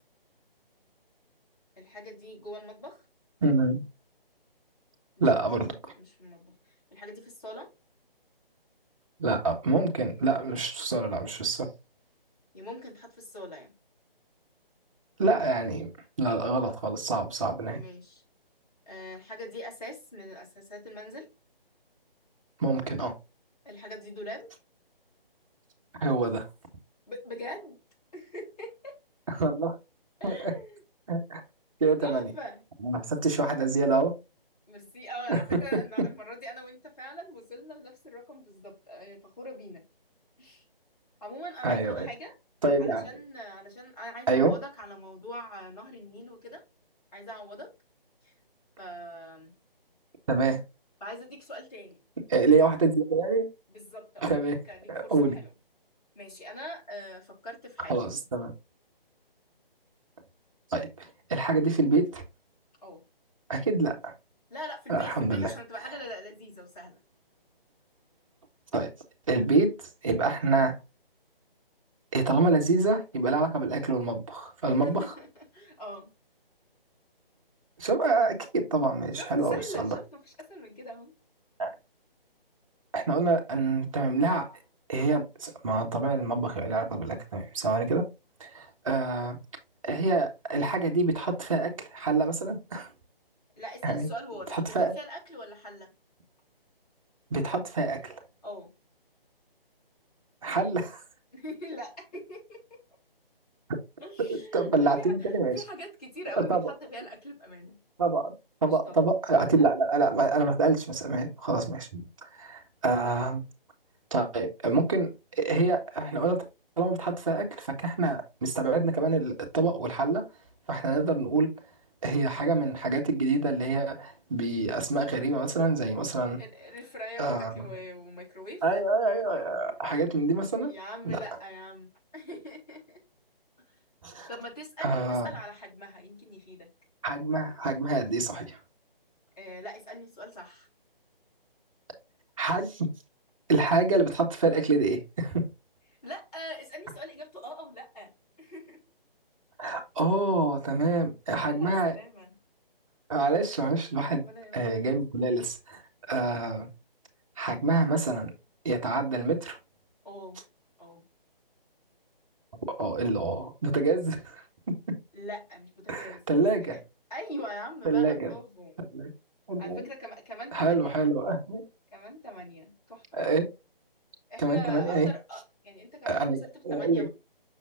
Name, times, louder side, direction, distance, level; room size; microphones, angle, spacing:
voice 1, 1.8-3.0 5.2-5.5 6.0-6.5 6.9-7.7 12.5-13.7 17.6-18.2 18.9-21.3 23.6-24.5 27.1-27.8 28.1-29.0 30.2-30.8 32.0-32.6 34.7-39.8 40.4-40.6 41.2-42.3 42.8-46.6 47.1-47.7 48.2-48.3 48.8-49.5 51.0-52.0 53.7-55.5 56.2-58.0 62.8-63.0 64.5-67.0 74.7-76.1 79.1-81.1 93.6-95.9 98.4-98.7 101.3-102.6 104.0-107.8 108.6-109.0 109.5-109.7 126.4-128.7 129.9-130.0 130.7-133.0 134.3-136.7 139.4-140.7 146.0-148.8 151.3-152.3 154.2-154.9 160.0-160.4 160.8-161.0 165.1-166.2 166.6-166.8 167.1-168.8 169.6-171.0 171.9-173.0 174.3-177.1, equal, 40° left, 3.4 m, -42 dB
voice 2, 3.4-3.8 5.2-5.9 9.2-11.7 15.2-15.9 16.2-17.8 22.6-23.1 26.0-26.5 29.3-29.7 30.2-30.5 31.1-31.4 31.8-32.3 32.8-34.1 35.3-35.6 36.0-36.1 41.6-42.1 42.6-43.0 44.3-44.6 50.3-50.6 52.3-53.5 54.2-54.6 54.9-55.4 57.9-58.5 60.7-62.2 63.5-64.1 64.9-65.5 68.7-68.9 69.3-70.8 72.1-75.0 77.8-80.0 81.6-81.7 82.9-84.6 84.9-88.1 88.4-89.4 89.8-92.9 93.8-94.1 94.5-94.9 97.3-98.2 100.4-101.0 104.3-105.6 106.4-106.7 108.0-108.3 108.6-112.0 112.4-113.4 114.1-116.4 116.8-120.2 120.7-121.5 122.0-126.4 127.2-127.7 128.6-130.7 131.0-131.2 134.0-134.3 134.8-135.3 137.0-138.6 142.4-142.9 143.5-145.4 149.6-151.9 153.1-154.2 154.5-155.8 156.1-156.7 157.4-158.3 158.6-159.6 162.8-165.0 165.9-166.8 167.8-168.3 168.9-169.1 169.5-169.8 170.5-171.6 173.1-173.5 174.4-175.1 176.1-176.4 176.6-177.1, right 3 dB, 35° right, 1.4 m, -26 dB
6.7 x 6.0 x 2.6 m
figure-of-eight pair, 150°, 30 cm